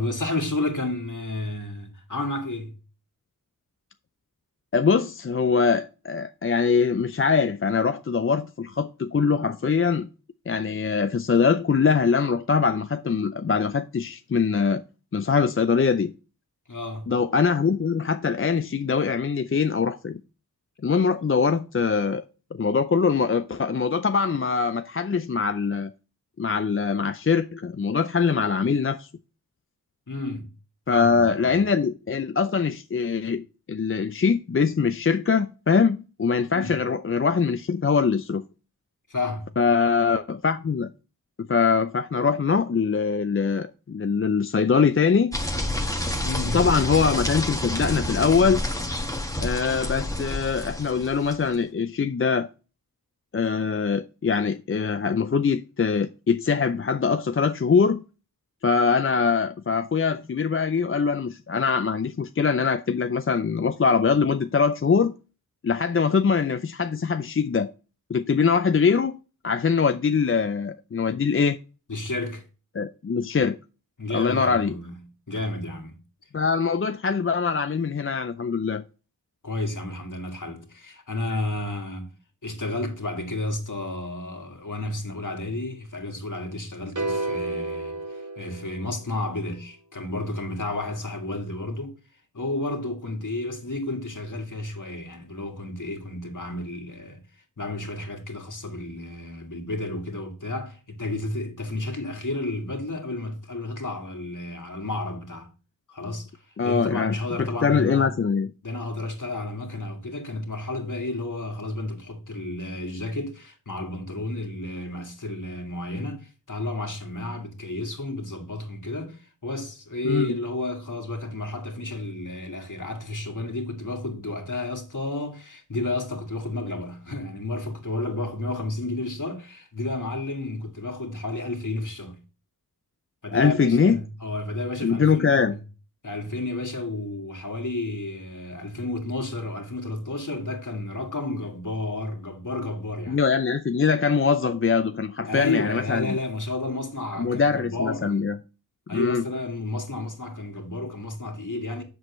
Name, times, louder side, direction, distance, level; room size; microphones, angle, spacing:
voice 1, 0.0-2.7 16.7-17.1 30.1-30.5 30.9-31.6 36.5-36.8 39.1-39.5 46.2-46.6 71.9-72.4 74.0-75.0 75.3-76.0 79.4-82.1 82.4-92.0 92.3-97.2 97.6-105.5 105.9-106.3 106.6-108.1 108.6-132.2 133.2-135.6 136.0-143.2 145.2-148.1 148.9-151.8, left 2 dB, 55° left, 1.8 m, -31 dB
voice 2, 4.7-10.1 10.5-14.8 15.1-16.1 17.1-20.2 20.8-22.2 22.5-25.9 26.4-29.1 30.9-38.4 39.6-40.9 41.4-45.4 46.5-48.6 49.4-52.5 53.3-58.0 58.6-65.2 65.6-67.7 68.1-69.2 69.4-71.6 72.8-73.6 74.1-74.7 76.3-78.8 106.6-108.5 120.0-120.3 133.3-134.0 134.8-135.6 143.1-146.1 147.2-148.4 148.9-149.2, left 5 dB, 35° left, 0.5 m, -23 dB
sound 1, 45.3-51.5, left 1 dB, 10° left, 1.5 m, -29 dB
sound 2, 87.0-89.3, right 2 dB, 55° right, 1.7 m, -31 dB
7.6 x 6.3 x 3.1 m
wide cardioid pair, 50°, 36 cm